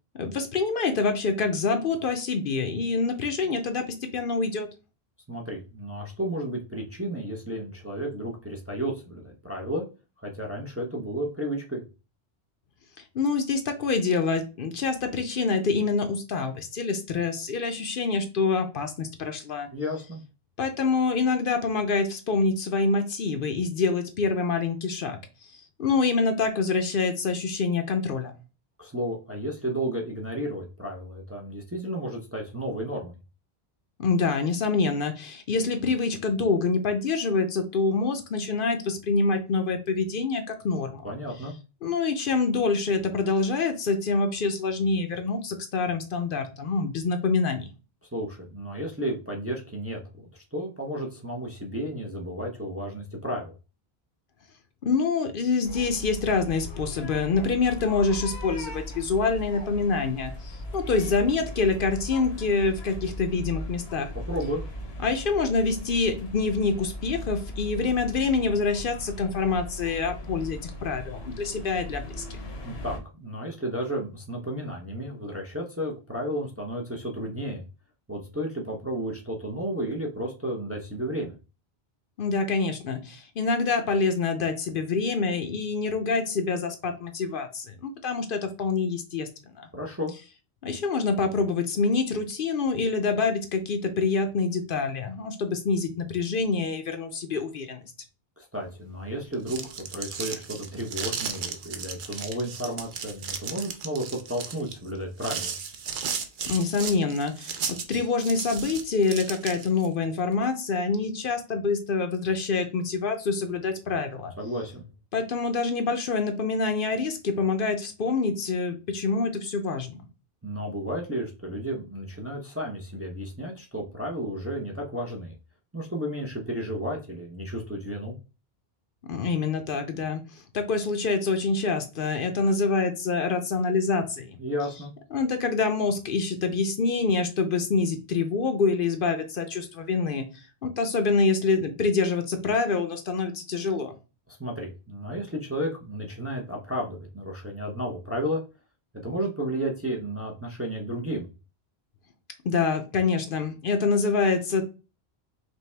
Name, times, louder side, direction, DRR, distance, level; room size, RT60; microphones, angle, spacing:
voice 1, 0.2-4.7 13.1-19.7 20.6-25.2 25.8-28.3 34.0-41.1 41.8-47.7 54.8-64.1 65.0-72.2 82.2-89.3 89.6-89.7 90.6-97.9 106.5-114.3 115.1-120.0 129.0-130.2 130.5-134.4 135.1-140.2 140.6-143.9 152.4-154.6, left 4 dB, 60° left, 6 dB, 0.8 m, -26 dB
voice 2, 5.3-9.9 10.2-11.8 19.7-20.2 28.8-33.2 41.0-41.6 48.1-50.0 50.3-53.5 64.1-64.6 72.6-77.6 78.1-81.3 89.7-90.1 98.4-105.5 114.4-114.9 120.4-125.3 125.7-128.2 134.4-134.9 144.3-148.4 149.0-151.3, equal, 15° right, 0 dB, 0.6 m, -32 dB
sound 1, 55.6-73.0, left 1 dB, 85° left, 1.2 m, -38 dB
sound 2, 99.2-109.9, right 6 dB, 60° right, 0.7 m, -35 dB
5.2 x 2.3 x 3.3 m, 0.32 s
omnidirectional pair, 1.0 m